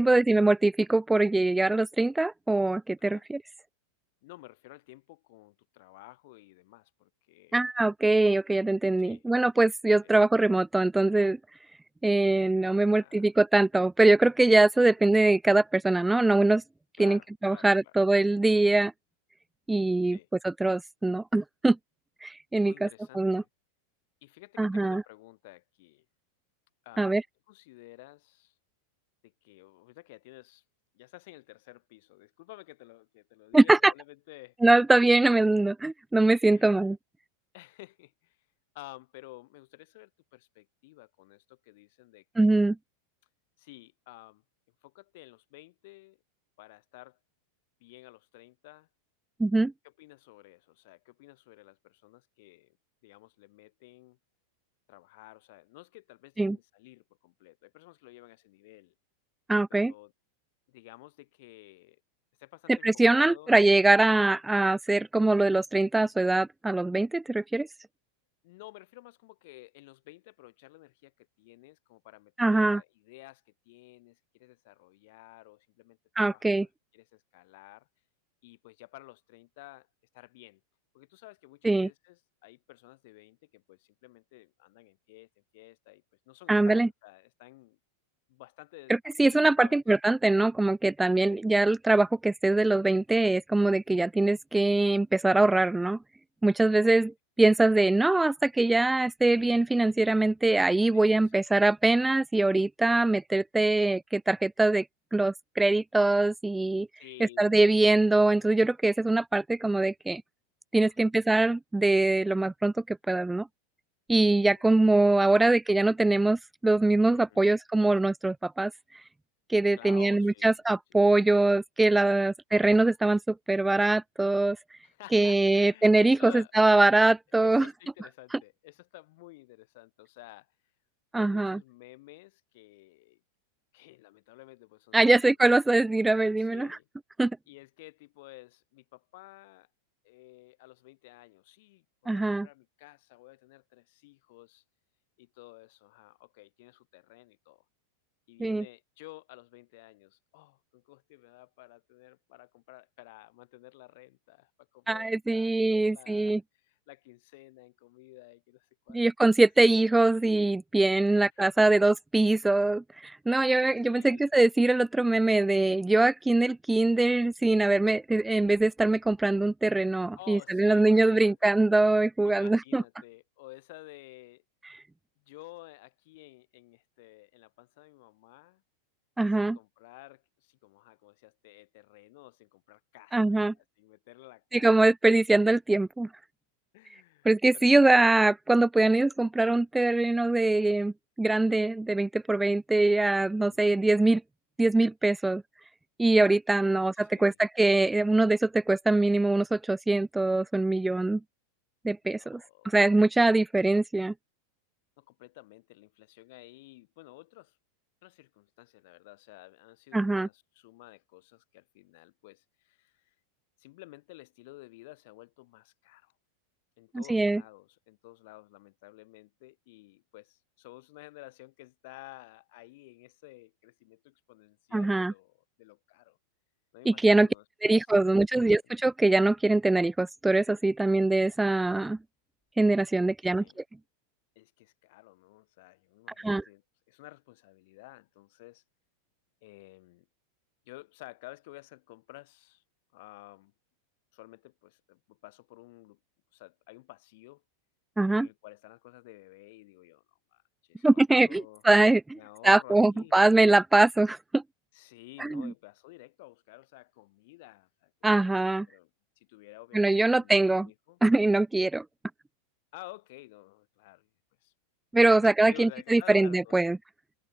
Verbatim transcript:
Pues, si me mortifico por llegar a los treinta, ¿o a qué te refieres? No, me refiero al tiempo con tu trabajo y demás, porque Ah, okey, okey, ya te entendí. sí, Bueno, pues, yo trabajo remoto, entonces, eh, no me ah, mortifico tanto, pero yo creo que ya eso depende de cada persona, ¿no? No, unos tienen claro, que claro, trabajar claro. todo el día y, Sí, pues, otros no. En mi muy caso, pues no. interesante. Y fíjate que tengo una Ajá. pregunta aquí. A Ah, ver. ¿tú consideras de que ahorita que ya tienes, ya estás en el tercer piso? Discúlpame que te lo, que te lo diga, simplemente, No, está bien, no me no no me siento mal. Am, pero me gustaría saber tu perspectiva con esto que dicen de que Ujú. sí, am, enfócate en los veinte para estar bien a los treinta. Ujú. ¿Qué opinas sobre eso? O sea, ¿qué opinas sobre las personas que, digamos, le meten trabajar? O sea, no es que tal vez dejen Sí. de salir por completo. Hay personas que lo llevan a ese nivel, Ah, okey. pero digamos de que esté ¿Te bastante presionan enfocado. para llegar a a hacer como lo de los treinta a su edad a los veinte, te refieres? No, me refiero más como que en los veinte aprovechar la energía que tienes como para meterle Ajá. a ideas que tienes, que quieres desarrollar o simplemente Ah, trabajos en okey. los que quieres escalar y pues ya para los treinta estar bien. Porque tú sabes que muchas Sí, veces hay personas de veinte que pues simplemente andan en fiesta, en fiesta y pues no son ándale. estables, o sea, están bastante Creo que sí es una parte ocupados. importante, ¿no? Como que también ya el trabajo que estés de los veinte es como de que ya tienes que empezar a ahorrar, ¿no? Muchas veces piensas de: "No, hasta que ya esté bien financieramente, ahí voy a empezar apenas", y ahorita meterte que tarjetas de los créditos y estar Sí, debiendo. Entonces, yo creo que esa es una parte como de que tienes que empezar de lo más pronto que puedas, ¿no? Y ya como ahora de que ya no tenemos los mismos ujú, apoyos como nuestros papás, que de claro, tenían sí, muchos sí, sí, sí. apoyos, que los terrenos estaban superbaratos, que tener hijos Eso, estaba barato. eso está interesante, eso está muy interesante. O sea, hay Ajá. muchos memes que, que lamentablemente pues son Ah, ya sé cuál ciertos. vas a decir, a ver, dímelo. Sí, y es que tipo es, mi papá eh, a los veinte años, sí, voy a Ajá, comprar mi casa, voy a tener tres hijos y todo eso. Ajá, ok, tiene su terreno y todo. Y sí, viene yo a los veinte años, oh, ¿con qué me da para tener, para comprar, para mantener la renta, para comer, ay, para gastar sí, la, sí. la quincena en comida y que no sé Y yo con cuánto? siete hijos y bien la casa de dos pisos. No, yo yo pensé que ibas a decir el otro meme de yo aquí en el kinder sin haberme e en vez de estarme comprando un terreno, y Oh, salen los sí, niños imagínate, brincando y jugando. imagínate. O esa de yo eh, aquí en, en, este, en la panza de mi mamá, sin Ajá, comprar, sí, como, ajá, como decías, te- terreno, sin comprar casa, o ajá. sea, sin meterle a la Sí, como casa. desperdiciando el tiempo. Pero es que Pero sí, o sea, cuando podían ellos comprar un terreno de grande de veinte por veinte a, no sé, diez mil diez mil pesos, y ahorita no, o sea, te cuesta sí, que eh, uno de esos te cuesta mínimo unos ochocientos, un millón de pesos. O no, sea, es mucha diferencia. no completamente. La inflación ahí, bueno, otros, otras circunstancias, la verdad, o sea, han sido una Ajá, suma de cosas que al final, pues, simplemente el estilo de vida se ha vuelto más caro. En así todos es. lados, en todos lados, lamentablemente, y pues somos una generación que está ahí en ese crecimiento exponencial de Ajá. lo, de lo caro. No me Y que ya imagino no quieren cuando tener estemos. hijos. Muchos yo escucho que ya no quieren tener hijos. ¿Tú eres así también de esa generación de Es que ya no que, quieren? es que es caro, ¿no? O sea, yo Ajá, imagínate, es una responsabilidad. Entonces, em, yo, o sea, cada vez que voy a hacer compras, am, usualmente pues eh, paso por un, lu- o sea, hay un pasillo en ajá. el cual están las cosas de bebé y digo yo, no manches, ¿cuánto Ay, me ahorro zafo, aquí? paz, me la paso. Sí, no, y paso directo a buscar, o sea, comida, o sea, ¿qué te digo? Ajá. Pero si tuviera Bueno, yo obviamente no un, un tengo, hijo. y no quiero. Ah, ok, no, no, claro, y pues, Pero, o sea, cada digo, quien de piensa cada uno de las diferente, cosas. pues.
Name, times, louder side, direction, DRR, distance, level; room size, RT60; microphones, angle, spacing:
voice 1, 0.0-3.4 7.5-11.4 12.0-16.6 17.0-18.9 19.7-20.2 20.4-21.8 22.2-22.9 23.1-23.4 24.6-25.0 27.0-27.2 33.5-33.9 34.6-37.0 42.4-42.8 49.4-49.7 56.4-56.6 59.5-59.9 62.7-67.7 72.4-72.8 76.2-76.7 81.6-81.9 86.5-86.9 89.2-96.0 96.4-97.1 97.4-104.8 105.1-106.9 107.4-110.2 110.7-113.5 114.1-118.7 119.5-124.6 125.1-127.6 131.1-131.6 134.9-136.7 137.2-137.3 142.1-142.5 148.4-148.6 154.9-156.4 158.9-172.8 179.2-179.6 183.1-183.5 184.5-186.1 187.3-190.9 191.2-194.2 194.6-195.4 196.0-201.2 201.8-204.1 209.9-210.3 216.9-217.4 224.7-225.1 226.9-227.3 227.6-232.0 232.6-233.4 236.2-236.4 248.0-248.3 250.8-252.2 252.4-254.4 255.2-255.5 258.0-258.7 259.7-260.7 261.0-261.8 264.9-266.8, right 2 dB, 5° right, 0.5 m, -23 dB
voice 2, 4.2-7.7 9.0-9.2 12.3-13.3 14.8-14.9 17.0-17.9 20.1-20.3 22.6-23.5 24.2-26.1 26.8-28.5 29.2-30.6 30.9-34.6 35.2-35.4 36.5-36.9 37.5-38.4 38.7-42.6 43.6-44.4 44.8-46.2 46.6-47.2 47.8-48.9 49.8-52.8 53.0-54.2 54.9-58.9 59.7-60.1 60.7-62.0 62.4-63.6 68.4-76.7 76.9-77.9 78.4-79.9 80.1-80.6 80.9-87.8 88.3-88.9 89.3-89.8 91.3-91.4 94.7-94.8 97.0-97.1 100.9-101.4 103.7-103.9 107.0-107.5 114.3-114.9 117.1-117.5 119.8-120.6 122.2-122.3 124.8-126.5 127.4-130.5 131.2-133.2 133.7-135.2 136.4-136.9 137.5-139.7 140.0-144.6 145.2-147.6 148.3-159.1 161.1-161.8 163.8-164.3 170.2-171.6 172.2-174.4 175.2-178.6 179.3-184.7 186.7-187.8 193.5-193.8 196.6-197.4 202.0-202.8 205.0-207.6 208.0-213.1 213.6-216.1 216.8-226.2 226.7-228.7 233.4-233.6 234.4-238.6 239.4-240.1 240.7-242.6 242.9-243.5 244.1-246.0 246.3-247.4 248.1-251.6 252.1-253.2 254.7-258.3 258.7-258.9 259.2-261.0 262.7-264.1 264.4-264.5 265.1-266.7, left 21 dB, 50° left, 4.0 m, -52 dB
open air
figure-of-eight pair, 90°, 0 cm